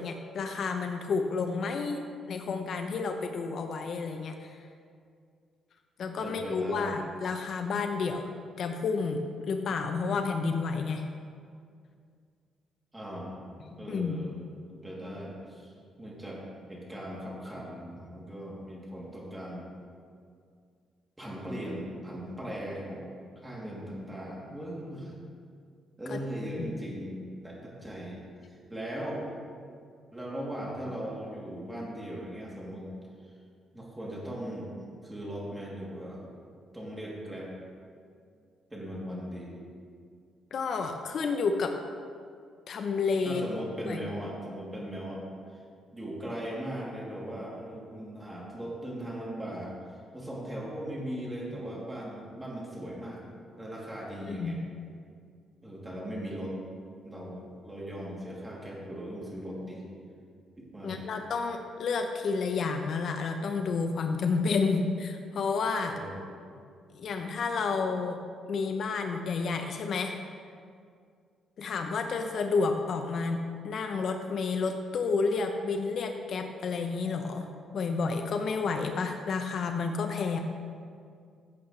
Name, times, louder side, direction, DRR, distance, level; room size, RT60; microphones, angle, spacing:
voice 1, 0.0-4.6 6.0-8.3 8.6-11.0 13.7-14.3 26.1-26.2 26.6-26.7 40.5-41.8 42.7-43.5 43.9-44.0 54.3-54.6 60.8-66.0 66.9-68.2 68.5-70.2 71.6-77.5 77.7-80.4, left 4 dB, 60° left, 5 dB, 0.7 m, -30 dB
voice 2, 6.2-7.1 12.9-13.4 13.8-16.4 16.7-19.6 21.2-25.1 26.0-27.2 27.4-29.2 30.1-32.9 33.7-34.7 35.0-36.2 36.7-37.5 38.7-39.5 43.2-45.2 45.5-45.6 45.9-49.7 50.1-53.2 53.6-54.6 55.6-56.6 57.0-59.8 60.6-61.1 65.9-66.2, equal, 10° right, -4 dB, 3.0 m, -39 dB
15.0 x 8.1 x 3.3 m, 2.2 s
cardioid pair, 90°, 0 cm